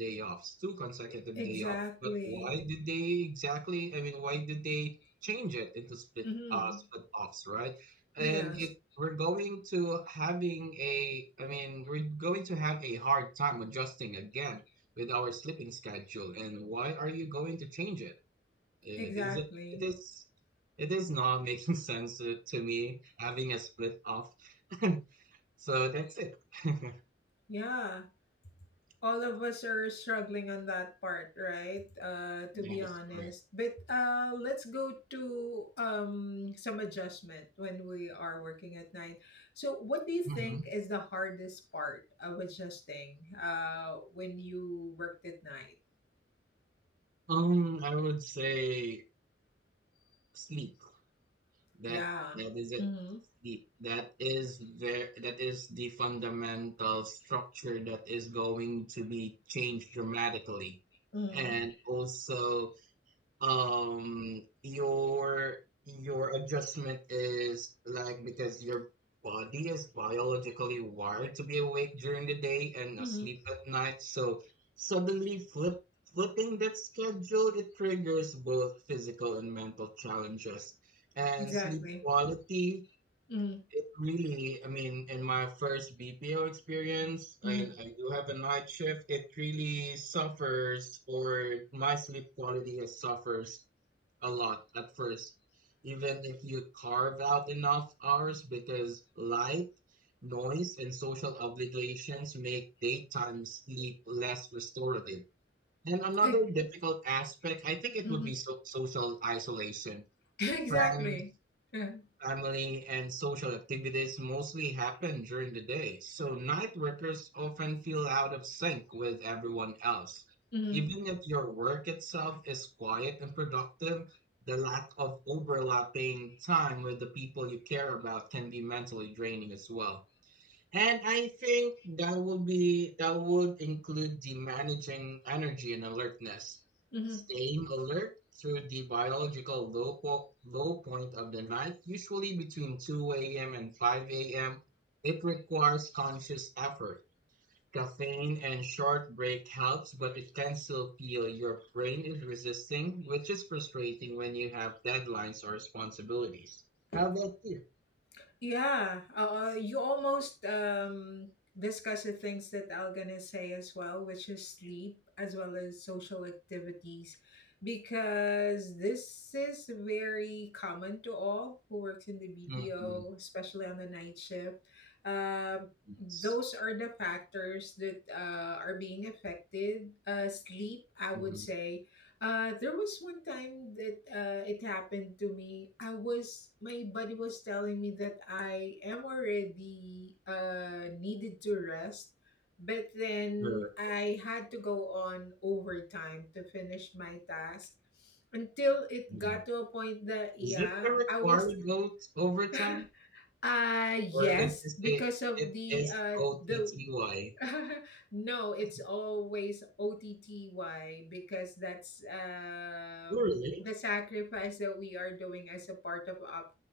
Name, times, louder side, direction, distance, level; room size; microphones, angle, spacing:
voice 1, 0.0-4.9 5.2-6.3 6.5-8.7 9.0-14.6 15.0-18.1 18.8-19.4 19.7-20.2 20.8-25.0 25.6-26.9 32.5-33.3 40.3-40.7 47.3-49.0 50.3-50.9 51.8-52.0 52.3-52.8 53.4-60.8 61.3-62.7 63.4-65.6 65.9-68.8 69.2-74.4 74.8-75.8 76.1-80.7 81.2-82.8 83.7-93.6 94.2-95.3 95.8-99.7 100.2-105.2 105.8-110.0 110.7-111.2 112.2-120.2 120.7-124.1 124.5-130.0 130.7-136.6 137.1-138.1 138.4-144.6 145.0-147.0 147.7-156.6 156.9-157.6 172.5-173.0 176.1-176.3 181.1-181.4 193.4-193.7 199.1-199.4 200.4-202.9 204.1-204.5 204.8-205.0 205.4-207.3 213.1-213.6, right 3 dB, 50° right, 1.3 m, -35 dB
voice 2, 1.1-2.5 6.2-6.8 8.2-8.6 19.0-19.9 27.5-28.1 29.0-45.7 51.9-52.4 52.8-53.2 61.1-61.6 73.0-73.3 81.4-82.0 83.3-83.6 87.4-87.7 106.2-106.4 108.0-108.3 110.4-111.3 111.7-112.1 120.5-120.9 136.9-137.3 156.9-157.0 158.2-175.7 176.0-192.0 192.6-197.7 198.0-201.4 202.5-202.8 203.1-204.5 204.8-206.7 207.4-213.3 213.6-216.5, left 2 dB, 65° left, 2.2 m, -37 dB
10.5 x 8.3 x 2.3 m
head